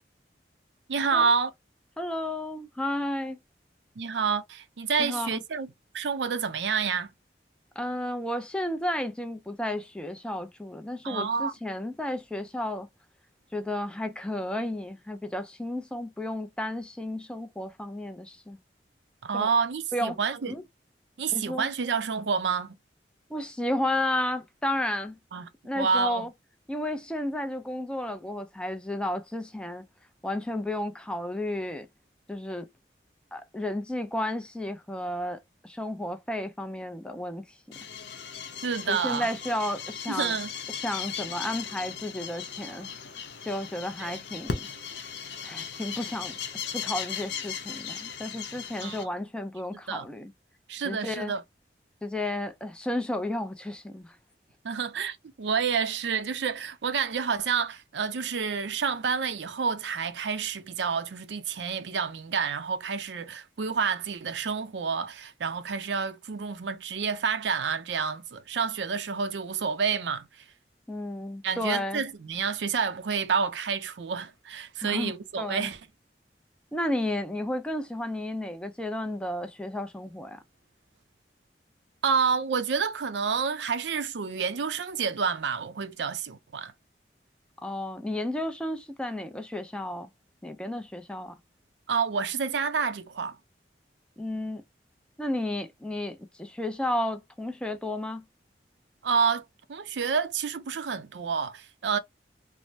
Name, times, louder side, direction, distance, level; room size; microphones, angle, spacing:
voice 1, 0.9-1.5 4.0-7.1 11.0-11.5 19.2-20.5 21.2-22.7 25.3-25.5 25.8-26.3 38.6-39.3 40.1-40.5 44.0-44.2 48.8-49.1 49.9-50.1 50.7-51.4 54.6-70.4 71.4-75.8 82.0-86.7 91.9-93.4 99.0-99.4 99.7-102.0, right 6 dB, 85° right, 0.5 m, -29 dB
voice 2, 2.0-3.4 5.0-5.4 7.8-12.9 13.5-18.6 19.3-19.5 19.9-20.2 20.5-20.6 21.3-21.7 23.3-25.2 25.6-26.3 26.7-29.8 30.2-31.9 32.3-32.7 33.3-37.4 38.9-40.3 40.8-42.9 43.5-44.7 45.4-46.3 46.7-50.3 50.8-51.3 52.0-54.2 70.9-72.0 74.8-75.1 75.4-75.7 76.7-80.4 87.6-90.1 90.4-91.4 94.2-94.6 95.2-98.2, left 1 dB, 5° left, 0.4 m, -32 dB
pajaros tarde, 37.7-49.0, left 7 dB, 80° left, 0.6 m, -37 dB
3.2 x 2.0 x 2.6 m
head